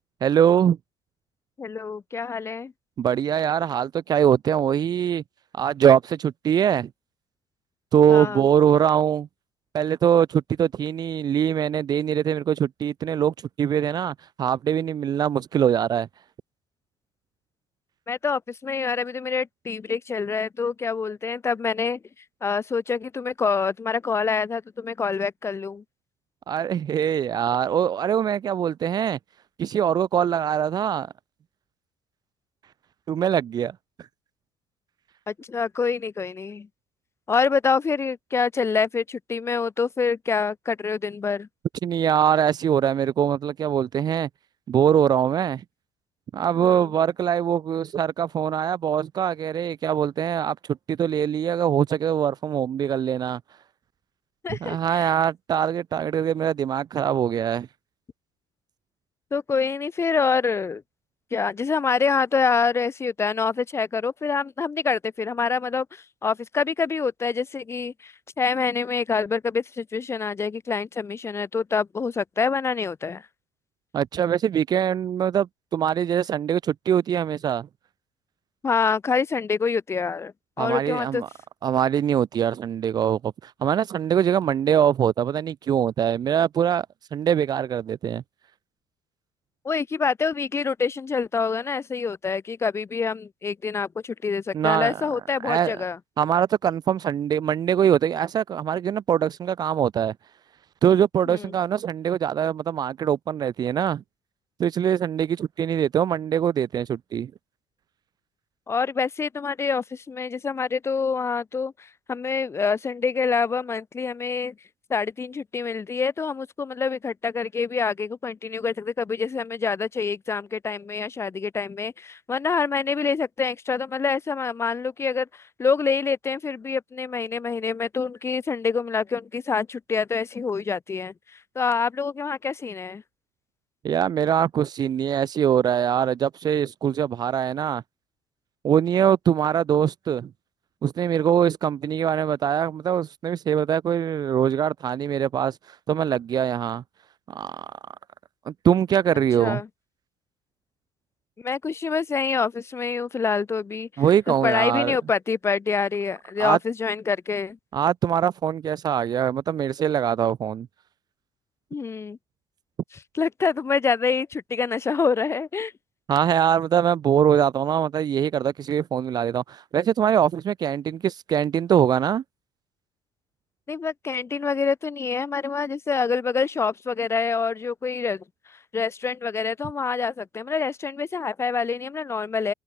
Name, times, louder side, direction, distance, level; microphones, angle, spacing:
voice 1, 0.2-0.8 3.0-5.2 5.6-6.9 7.9-9.3 9.7-16.1 26.5-29.2 29.6-31.1 33.1-33.7 41.8-44.3 44.7-45.6 46.3-50.6 50.9-53.4 54.5-57.7 73.9-77.7 80.6-81.3 81.6-86.9 87.1-88.2 94.5-95.0 95.4-95.8 96.2-100.1 100.8-104.0 104.6-107.3 133.8-137.8 138.6-140.3 140.8-146.8 147.3-147.7 148.5-149.6 154.0-155.0 156.4-156.6 157.7-160.7 166.1-172.2, right 9 dB, 40° right, 1.0 m, -23 dB
voice 2, 1.6-2.7 8.1-8.4 18.1-22.0 22.4-25.8 35.3-36.7 37.3-41.5 46.6-46.8 54.4-55.1 59.3-60.8 61.3-73.3 78.6-81.2 89.6-96.0 101.3-101.5 108.7-114.5 114.9-133.0 149.4-149.7 151.4-153.9 154.4-157.6 161.7-162.2 162.9-165.7 173.7-182.5, left 5 dB, 25° left, 3.7 m, -26 dB
cardioid pair, 120°, 10 cm